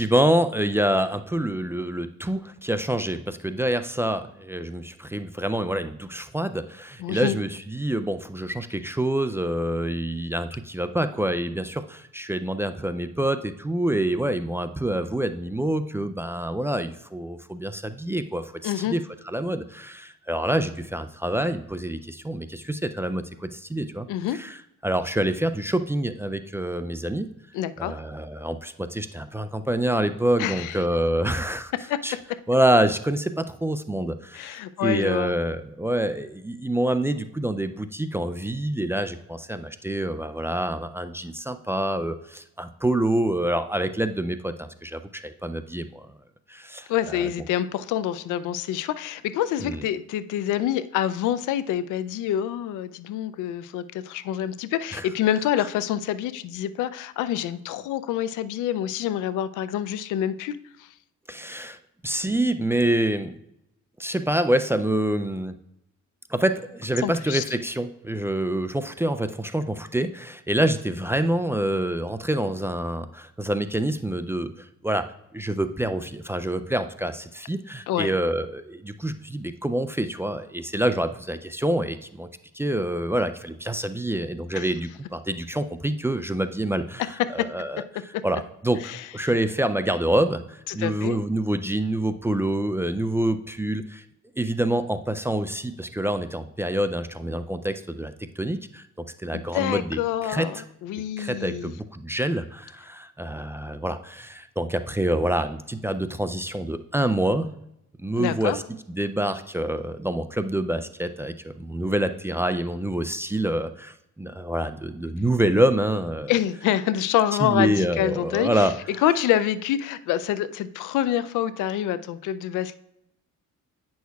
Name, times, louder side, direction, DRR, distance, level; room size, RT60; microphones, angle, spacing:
voice 1, 0.0-19.0 19.3-24.1 24.3-24.6 24.8-27.3 27.8-31.7 32.0-32.2 32.5-46.1 46.5-47.3 49.6-49.8 54.9-55.0 61.3-61.8 62.0-63.4 64.0-65.6 66.3-82.3 82.5-87.0 87.3-87.8 88.2-94.0 94.4-100.6 101.2-107.5 108.0-108.5 109.0-116.3 117.4-118.7, right 1 dB, 10° right, 9 dB, 0.3 m, -26 dB
voice 2, 7.0-7.4 18.6-19.0 24.1-24.4 27.5-28.0 30.4-30.8 31.7-32.2 34.3-35.3 46.9-60.9 67.0-67.4 77.9-78.1 84.5-84.7 87.0-87.5 87.9-88.2 88.8-89.1 90.7-91.2 99.3-101.7 108.2-108.6 116.3-118.7 119.0-122.7, left 11 dB, 85° left, 15 dB, 0.5 m, -26 dB
9.2 x 6.3 x 2.3 m, 0.80 s
cardioid pair, 90°, 30 cm